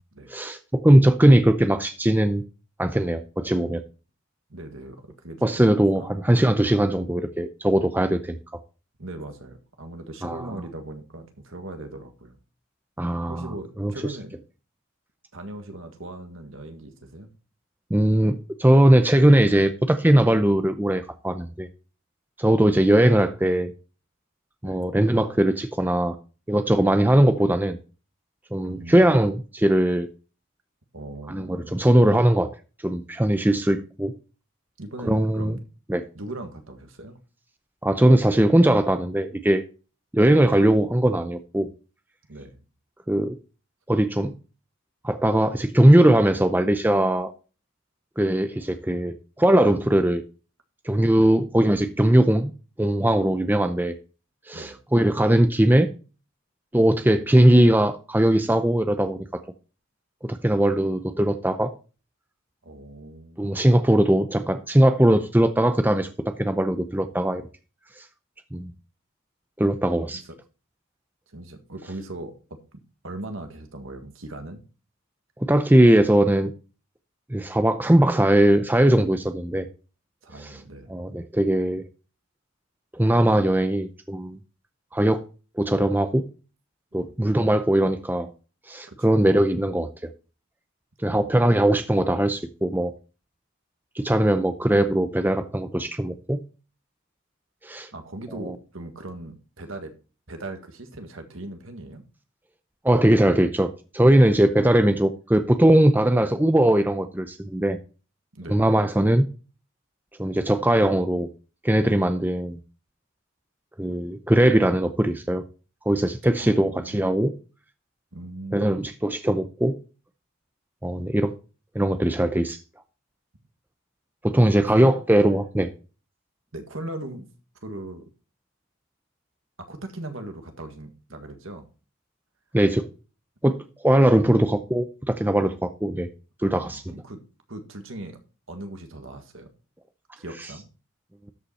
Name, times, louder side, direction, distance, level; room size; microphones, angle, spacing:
voice 1, 0.3-2.4 2.8-3.8 5.4-8.4 10.2-10.5 13.0-13.5 13.8-13.9 17.9-21.7 22.4-23.7 24.6-26.2 26.5-27.8 28.5-30.1 31.3-32.5 32.8-34.1 35.1-35.5 35.9-36.0 37.8-39.6 40.1-41.7 43.1-43.4 43.9-44.3 45.0-47.3 48.2-50.2 50.8-52.5 52.8-54.0 54.5-55.9 56.7-59.4 60.2-61.7 63.4-67.4 68.5-68.7 69.6-70.2 75.4-76.5 77.3-79.7 80.4-80.6 80.9-81.8 82.9-84.4 84.9-85.2 85.6-86.2 86.9-88.3 88.7-89.9 91.0-92.9 94.0-96.4 97.6-97.9 98.4-98.5 102.8-107.8 108.5-109.3 110.2-111.3 111.6-112.6 113.8-115.4 115.9-117.3 118.5-119.8 120.8-121.3 121.7-122.6 124.2-125.7 132.5-132.9 133.4-136.1 136.4-136.8, right 1 dB, 10° right, 0.5 m, -20 dB
voice 2, 4.5-6.1 9.0-12.4 13.3-14.3 15.3-17.3 24.6-24.8 28.6-29.2 30.9-31.9 34.8-35.6 36.1-37.2 40.4-40.6 42.3-42.6 51.2-51.3 54.5-54.8 62.6-63.5 70.1-70.4 71.3-74.6 80.2-80.9 86.9-87.1 88.9-89.2 91.1-91.4 97.9-99.9 100.3-102.0 108.3-108.7 116.4-117.2 118.1-119.0 124.5-124.9 126.5-127.3 127.6-128.1 129.7-131.7 136.4-137.2 137.5-138.2 138.5-139.5 140.2-140.7, right 1 dB, 65° right, 1.8 m, -39 dB
13.0 x 5.6 x 4.2 m
head